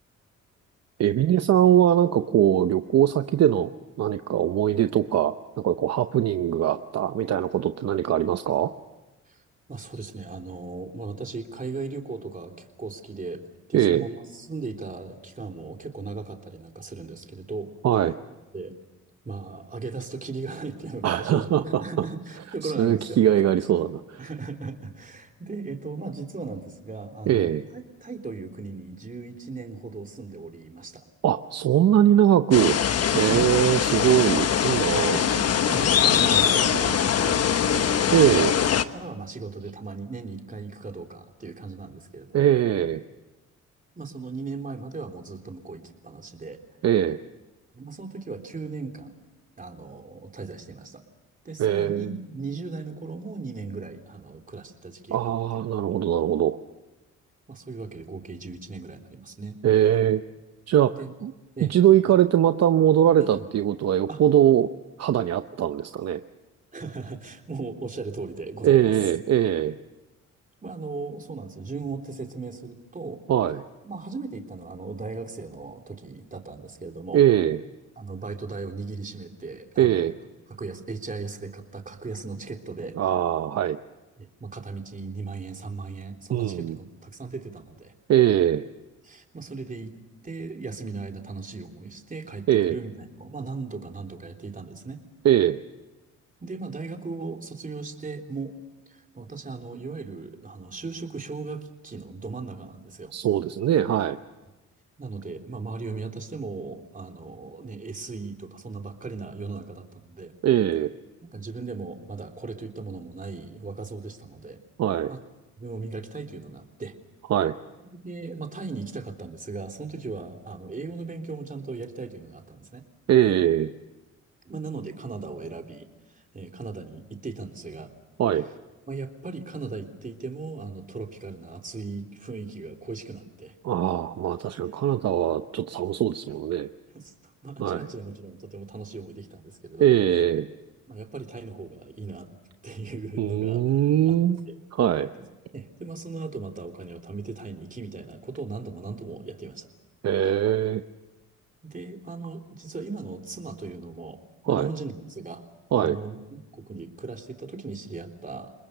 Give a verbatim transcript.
エビネさんはなんかこう、旅行先での何か思い出とか、なんかこう、ハプニングがあったみたいなことって何かありますか？まあ、そうですね。あの、まあ、私、海外旅行とか結構好きで、で、その、まあええ、住んでいた期間も結構長かったりなんかするんですけれど、はい。で、まあ、上げ出すとキリがないっていうのが正直なところなんそういう聞ですよ。きがいがありそうだな。で、えっと、まあ、実はなんですが、あの、タイ、ええ。タイという国にじゅういちねんほど住んでおりました。あ、そんなに長く。ええ、すごい。いいな。そうなんですよ。ええ、そこからはまあ仕事でたまに年にいっかい行くかどうかっていう感じなんですけれど、えまあ、そのにねんまえまえまではもうずっと向こう行きっぱなしで、え、えまあ、その時はきゅうねんかんあの滞在していました。で、え、さらにええ。にじゅう代の頃もにねんぐらいあの暮らしてた時期があっああ、て、なるほど、なるほど。まあ、そういうわけで合計じゅういちねんぐらいになりますね。ええ。じゃあ、で、え一度行かれてまた戻られたっていうことはよっあ、ぽど肌にあったんですかね。もうおっしゃる通りでごえざいます。え、えまあ、あのそうなんですよ。順を追って説明すると、え、はい。まあ、初めて行ったのはあの大学生の時だったんですけれどえも、え、あのバイト代を握りしめてえあのえ、格安 エイチアイエス で買った格安のチケットで、ああ、はい。えまあ、片道にまん円さんまん円そんなチケットがうん。たくさん出てたので、ええ、まあ、それで行って休みの間楽しい思いして帰ってくるみたいえなのを、まあ、何度か何度かやっていたんですね。え、えで、まあ、大学を卒業しても、まあ私あのいわゆるあの就職氷河期のど真ん中なんですよ。そうですね、はい。なので、まあ、周りを見渡してもあの、ね、エスイー とかそんなばっかりな世の中だったので、ええ、なんか自分でもまだこれといったものもない若造でしたので、はい、まあ、自分を磨きたいというのがあって、はい。で、まあ、タイに行きたかったんですが、その時はあの英語の勉強もちゃんとやりたいというのがあったんですね。ええ、まあ、なのでカナダを選び、えーカナダに行っていたんですが、はい。まあ、やっぱりカナダ行っていてもあのトロピカルな暑い雰囲気が恋しくなって、ああ、まあ確かにカナダはちょっと寒そうですもんね。まあ、チラチはラもちろんとても楽しい思いできたんですけれい。えど、え、まあ、やっぱりタイの方がいいなっていうーうのがあっん、て、はい。で、でまあ、その後またお金を貯めてタイに行きみたいなことを何度も何度もやっていました。ええ、で、あの、実は今の妻というのも、まあ、日はい、本人なんですが、あはい。の、韓国に暮らしていた時に知り合った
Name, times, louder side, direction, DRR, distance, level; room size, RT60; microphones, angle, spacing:
voice 1, 1.0-3.7 4.0-8.7 13.7-14.1 17.8-18.1 21.0-21.8 22.6-24.2 27.3-27.6 31.2-32.8 33.1-35.2 38.1-38.5 42.3-43.0 46.8-47.2 51.6-52.1 55.1-56.6 59.6-60.2 60.7-60.9 61.2-61.3 61.6-64.7 65.0-66.2 68.6-69.8 73.3-73.6 77.1-77.6 79.8-80.1 83.0-83.8 86.3-86.8 88.1-88.7 92.5-92.8 95.2-95.6 103.1-104.2 110.4-110.9 114.8-115.1 117.3-117.5 123.1-123.7 128.2-128.4 133.6-136.7 137.6-137.8 139.8-140.5 143.2-144.4 144.8-145.1 150.0-150.8 154.5-154.7 155.7-156.0, right 11 dB, 55° right, 9 dB, 0.8 m, -21 dB
voice 2, 9.7-13.4 13.7-17.7 18.5-18.8 19.2-23.2 24.2-31.1 33.1-33.5 34.2-34.3 34.9-38.0 38.3-38.4 38.9-42.5 44.0-46.6 47.7-49.1 49.6-51.0 51.5-55.6 57.5-59.6 60.9-61.1 61.6-61.7 63.2-63.5 64.1-64.2 66.7-68.9 70.6-73.2 73.8-77.2 78.0-80.1 80.6-83.0 84.2-87.9 89.0-89.9 90.2-95.0 96.4-98.6 98.9-103.1 105.0-110.3 111.2-114.6 114.9-115.2 115.6-117.0 117.8-122.8 124.5-127.9 128.9-133.6 136.9-139.9 140.9-142.3 142.6-143.8 144.1-144.2 144.5-144.6 145.2-145.3 145.5-149.7 151.6-154.2 154.5-155.4 155.8-158.5, right 4 dB, 25° right, 3 dB, 3.5 m, -37 dB
sound 1, 32.5-38.8, left 8 dB, 55° left, 1.2 m, -22 dB
29.0 x 20.5 x 6.9 m, 1.1 s
cardioid pair, 90°, 30 cm